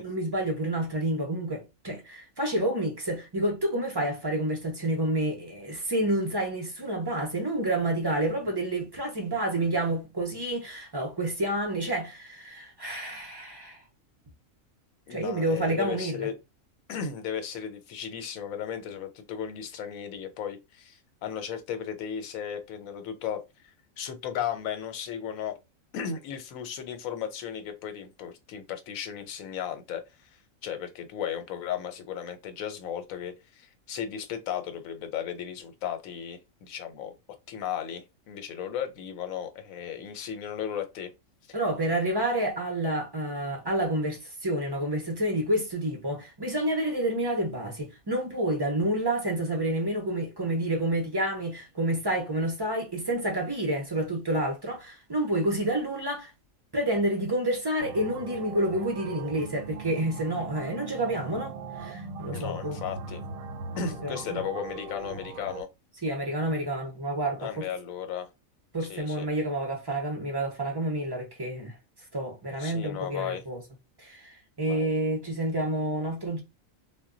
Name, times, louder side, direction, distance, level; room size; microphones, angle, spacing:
voice 1, 0.0-13.8 15.1-16.3 41.5-56.3 56.7-62.8 64.0-64.4 66.0-67.7 68.7-71.7 72.1-73.6 74.0-76.4, right 1 dB, 30° right, 0.4 m, -29 dB
voice 2, 15.1-16.3 16.9-25.6 25.9-37.1 37.5-41.1 41.5-41.6 62.3-63.2 63.7-65.7 67.4-68.3 68.8-69.3 72.6-73.4 74.7-74.9, left 8 dB, 90° left, 1.0 m, -35 dB
sound 1, 57.8-65.6, right 3 dB, 85° right, 1.0 m, -39 dB
2.1 x 2.1 x 3.7 m
omnidirectional pair, 1.4 m